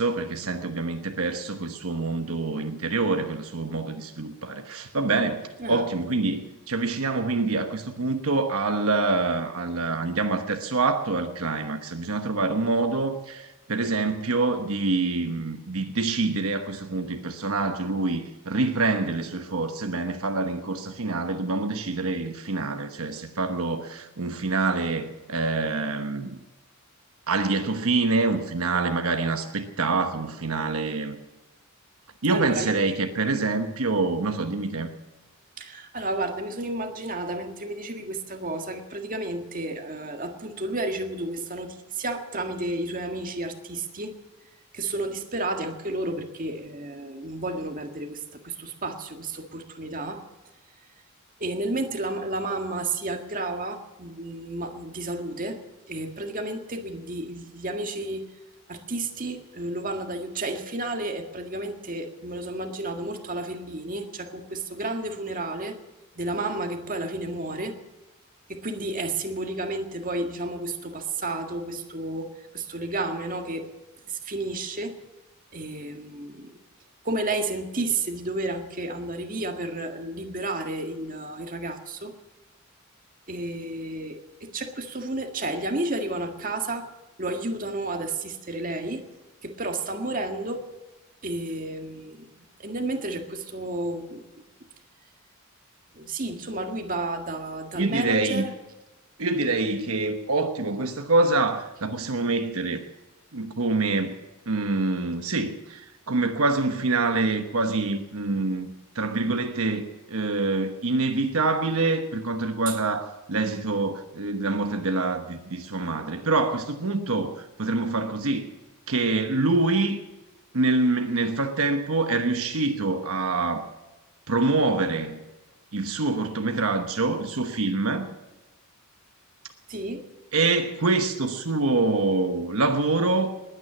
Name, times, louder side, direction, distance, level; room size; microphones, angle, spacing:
voice 1, 0.0-26.4 27.3-31.2 32.2-34.9 97.7-98.4 99.2-102.9 103.3-104.1 104.5-118.5 118.9-120.0 120.5-123.6 124.3-125.2 125.7-128.1 130.3-133.3, right 3 dB, 80° right, 1.1 m, -26 dB
voice 2, 32.3-32.8 35.6-44.1 44.7-50.2 51.4-55.6 55.9-58.3 58.7-65.8 66.2-67.8 68.5-73.7 74.1-74.9 75.5-76.6 77.0-82.1 83.3-86.9 87.2-89.0 89.4-90.6 91.2-92.3 92.6-94.4 95.9-98.5 112.7-112.8 129.7-130.0, right 2 dB, 40° right, 1.8 m, -31 dB
20.5 x 9.7 x 7.3 m
head